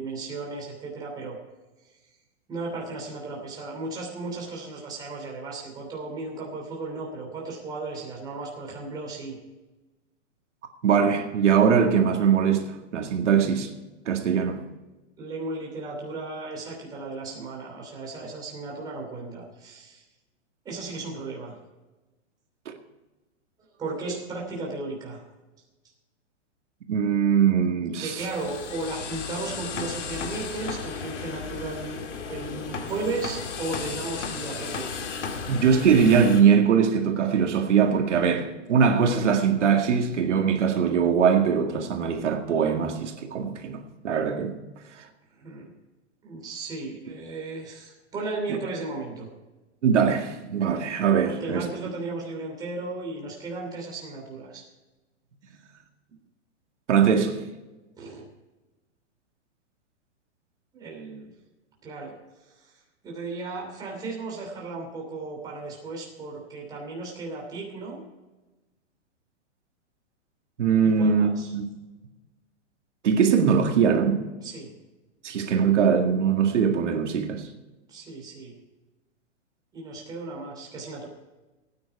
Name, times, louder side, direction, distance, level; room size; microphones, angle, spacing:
voice 1, 0.0-1.4 2.5-9.4 15.2-20.0 20.6-21.6 23.8-25.2 28.0-34.9 45.3-45.7 46.2-49.3 51.2-54.6 58.0-58.3 60.7-61.3 61.8-62.2 62.5-62.7 63.0-68.0 70.8-71.5 74.4-74.7 77.9-78.5 79.7-81.1, right 3 dB, 10° right, 3.0 m, -35 dB
voice 2, 10.8-13.7 14.1-14.6 22.7-22.8 26.9-28.2 35.5-44.6 45.0-45.1 48.5-48.6 49.8-51.7 56.9-57.4 70.6-71.6 73.0-74.2 75.2-77.5, right 7 dB, 80° right, 2.0 m, -21 dB
sound 1, 28.2-36.4, left 5 dB, 75° left, 2.3 m, -34 dB
17.5 x 9.7 x 4.7 m
hypercardioid pair, 170°, 36 cm